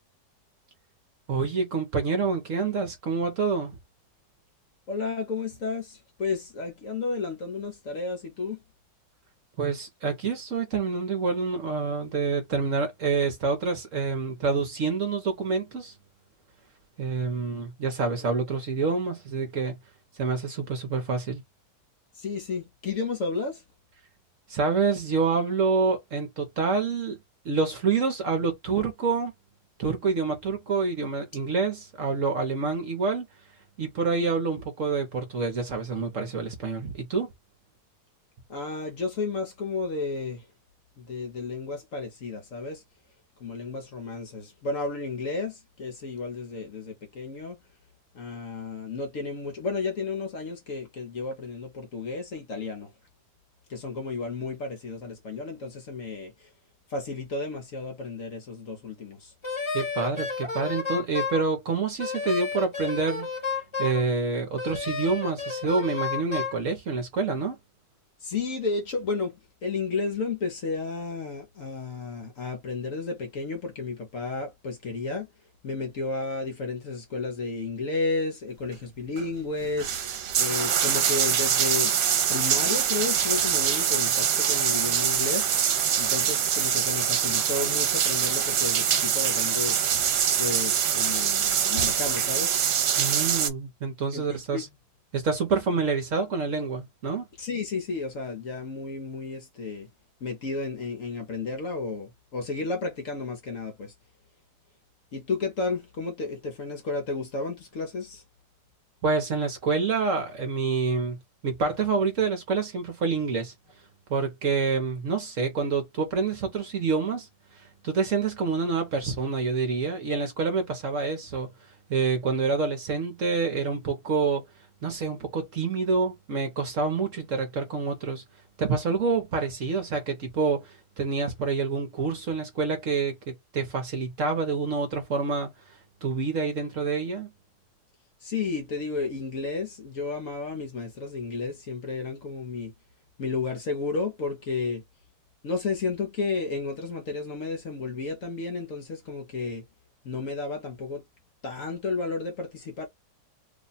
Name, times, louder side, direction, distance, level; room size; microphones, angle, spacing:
voice 1, 1.3-3.7 9.6-15.9 17.0-19.8 20.1-21.4 24.5-27.2 27.4-29.3 29.8-33.2 33.8-37.3 59.7-63.3 63.8-67.6 93.0-94.7 95.1-97.3 109.0-111.2 111.4-113.5 114.1-117.3 117.5-124.4 124.8-128.2 128.6-135.5 136.0-137.3, right 4 dB, 55° right, 1.1 m, -27 dB
voice 2, 4.9-8.6 18.2-18.3 22.1-23.6 38.5-40.4 41.0-42.8 43.4-47.6 48.1-52.9 53.7-56.5 56.9-59.3 68.2-75.3 75.6-79.9 80.4-81.9 82.3-85.5 86.0-89.8 90.4-92.7 94.1-94.6 97.4-99.9 100.2-103.9 105.1-108.2 138.2-142.7 143.2-144.8 145.4-149.6 150.0-151.0 151.4-152.9, left 4 dB, 55° left, 1.0 m, -32 dB
Wind instrument woodwind instrument, 59.4-61.4 62.0-64.0 64.6-66.6, left 5 dB, 20° left, 1.2 m, -31 dB
sound 1, 79.2-79.3 79.6-93.5, right 9 dB, 75° right, 1.2 m, -24 dB
3.0 x 2.3 x 3.9 m
omnidirectional pair, 1.9 m